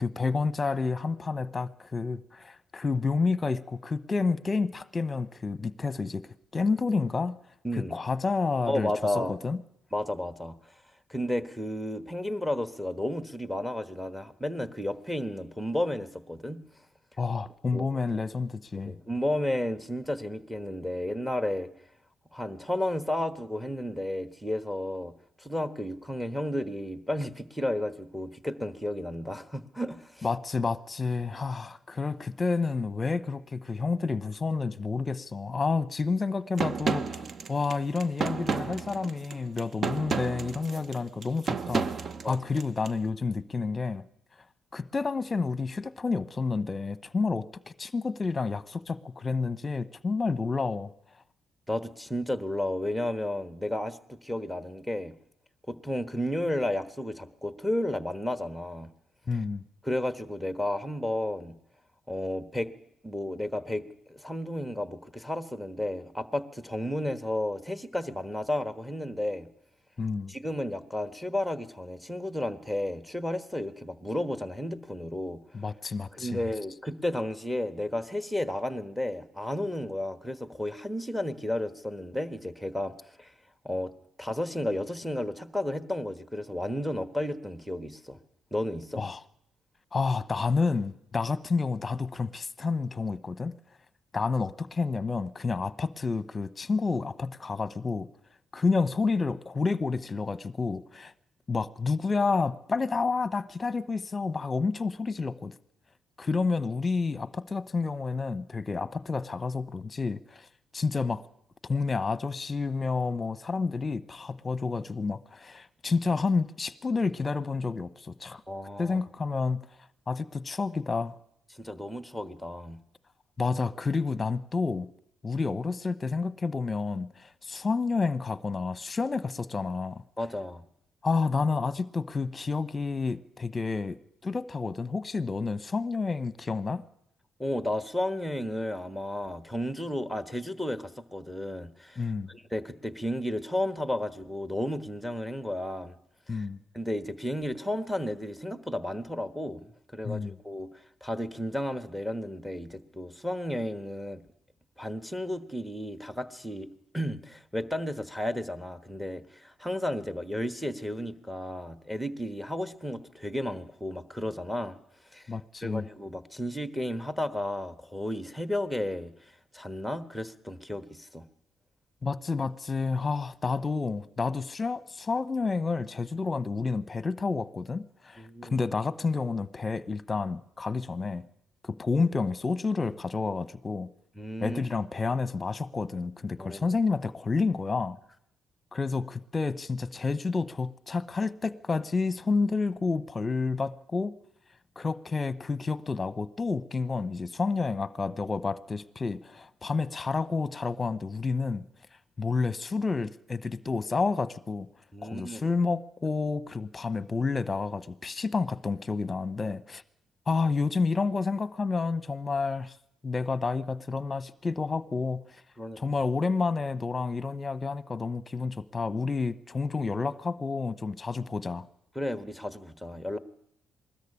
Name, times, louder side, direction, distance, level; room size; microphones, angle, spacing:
voice 1, 0.0-7.4 7.8-8.9 9.3-9.6 17.2-19.0 30.2-44.0 44.7-47.5 47.8-50.9 59.3-59.6 70.0-70.3 75.5-76.4 89.0-89.2 89.9-93.5 94.1-98.1 98.5-101.1 101.5-105.5 106.2-110.5 110.7-111.2 111.6-118.4 118.8-119.7 120.1-121.2 123.4-124.9 125.2-130.0 131.0-136.8 142.0-142.3 146.3-146.6 150.0-150.4 165.3-165.9 172.0-181.2 181.6-183.9 184.4-188.0 188.7-194.2 194.8-201.6 202.2-204.7 205.0-209.8 210.3-212.7 213.0-215.2 215.8-221.7, left 4 dB, 30° left, 0.9 m, -29 dB
voice 2, 7.6-8.0 8.7-9.4 9.9-10.6 11.1-16.7 17.7-18.0 18.8-21.7 22.3-25.1 25.4-30.3 42.2-42.4 51.7-55.1 55.7-58.9 59.8-61.6 62.1-62.7 63.0-69.5 70.3-75.4 76.1-82.9 83.2-83.3 83.6-83.9 84.2-88.2 88.5-89.0 118.5-119.0 121.5-122.8 130.2-130.6 137.4-145.9 146.3-146.5 146.7-150.7 151.0-154.2 154.8-156.7 156.9-164.8 165.1-165.3 165.6-169.1 169.5-171.3 178.2-178.6 184.2-184.6 186.4-186.7 204.9-205.5 215.6-215.8 221.9-223.2, left 1 dB, ahead, 1.3 m, -32 dB
sound 1, 36.6-42.9, right 5 dB, 45° right, 0.9 m, -32 dB
20.5 x 13.5 x 9.9 m
cardioid pair, 90°, 0 cm